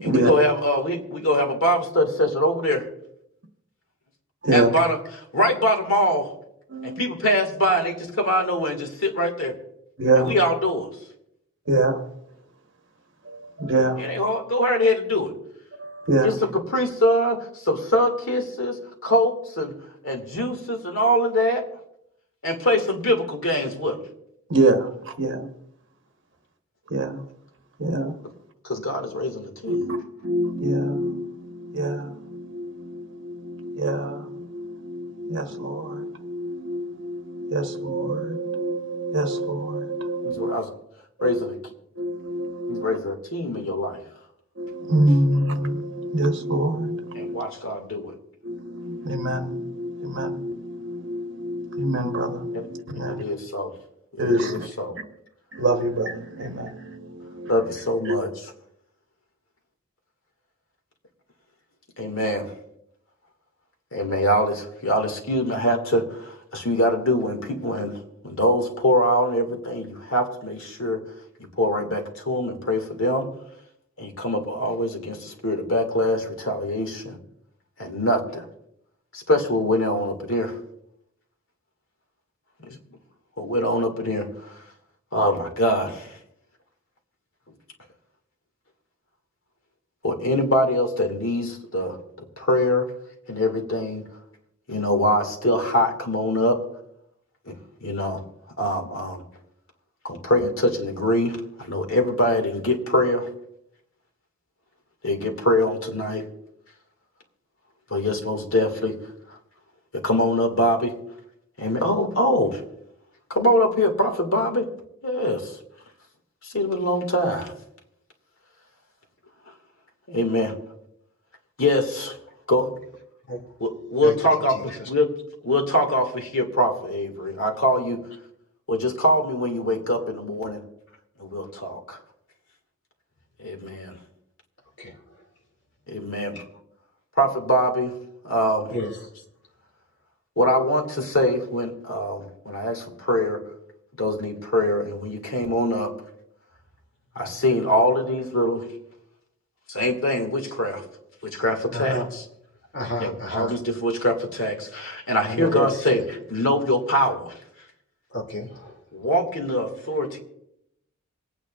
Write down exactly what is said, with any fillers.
And we yeah. gonna have uh, we we gonna have a Bible study session over there yeah. at bottom, right by the mall, and people pass by and they just come out of nowhere and just sit right there. Yeah, and we outdoors. Yeah, yeah. And they all, go right ahead and do it. Yeah. Get some Capri Sun, some Sun Kisses, Cokes, and and juices and all of that, and play some biblical games with them. Yeah, yeah, yeah, yeah. Because God is raising the team. Yeah, yeah, yeah. Yes, Lord. Yes, Lord. Yes, Lord. He's raising a, he's raising a team in your life. Mm. Yes, Lord. And watch God do it. Amen. Amen. Amen, brother. It, Amen. It is so. It, it is, is so. Love you, brother. Amen. Love you so much. Amen. Amen. Y'all, y'all excuse me. I have to, that's what you got to do when people, and when those pour out and everything, you have to make sure you pour right back into them and pray for them. And you come up always against the spirit of backlash, retaliation, and nothing. Especially what went on up in here. What went on up in here. Oh, my God. For anybody else that needs the, the prayer and everything, you know, while it's still hot, come on up. You know, um, um, gonna pray and touch and agree. I know everybody didn't get prayer. They get prayer on tonight. But yes, most definitely. Yeah, come on up, Bobby. Amen. Oh, oh, come on up here, Prophet Bobby. Yes. Seen him in a long time. Amen. Yes, go. We'll, we'll talk off. We'll we'll talk off of here, Prophet Avery. I call you. Well, just call me when you wake up in the morning, and we'll talk. Amen. Okay. Amen. Prophet Bobby. Um, yes. What I want to say when um, when I ask for prayer, those need prayer, and when you came on up, I seen all of these little. Same thing, witchcraft, witchcraft attacks. Uh-huh. Uh-huh. Yeah, all these different witchcraft attacks. And I hear God say, know your power. Okay. Walk in the authority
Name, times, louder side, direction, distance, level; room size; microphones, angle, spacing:
voice 1, 0.0-2.8 4.5-5.0 5.3-6.3 6.8-9.5 10.2-10.9 14.0-15.3 16.2-18.8 19.0-19.7 20.0-21.6 22.4-24.0 28.6-29.9 40.2-40.7 41.2-41.6 42.7-44.0 47.1-48.2 52.5-52.7 53.0-53.7 54.2-54.9 57.5-58.3 62.0-62.5 63.9-68.0 68.2-71.0 71.6-73.3 74.0-77.2 77.8-78.5 79.1-80.5 82.6-82.8 83.4-84.3 85.1-86.1 90.0-92.0 92.4-92.9 93.3-94.0 94.7-96.6 97.5-97.6 97.8-98.2 98.6-99.2 100.0-101.4 101.7-103.3 105.0-106.3 107.9-109.0 109.9-110.9 111.6-112.6 113.3-114.7 115.0-115.5 116.4-117.5 120.1-120.5 121.6-122.1 122.5-122.7 123.6-125.1 125.4-128.0 128.7-130.6 131.2-132.0 133.4-134.0 135.9-136.4 137.2-137.9 138.2-138.7 140.4-143.4 144.0-145.9 147.2-148.6 149.7-150.8 151.2-152.0 153.0-156.0 156.3-157.3 158.9-160.2, left 1 dB, 75° left, 2.0 m, -23 dB
voice 2, 4.4-4.7 6.7-7.1 10.0-10.3 11.7-12.0 13.3-14.2 15.8-16.3 24.5-24.9 25.2-25.5 26.9-27.2 27.8-28.1 29.7-40.5 41.2-41.5 42.0-43.0 44.6-47.4 48.4-53.2 54.2-54.7 55.5-57.6 58.1-58.2, right 1 dB, 60° right, 1.2 m, -25 dB
voice 3, 124.5-124.9 134.8-135.1 136.3-136.5 138.7-139.1 147.2-147.4 151.7-152.1 152.7-153.6 155.2-156.0 158.1-158.8 159.9-160.0, left 1 dB, 55° left, 2.3 m, -31 dB
27.0 x 9.1 x 2.4 m
head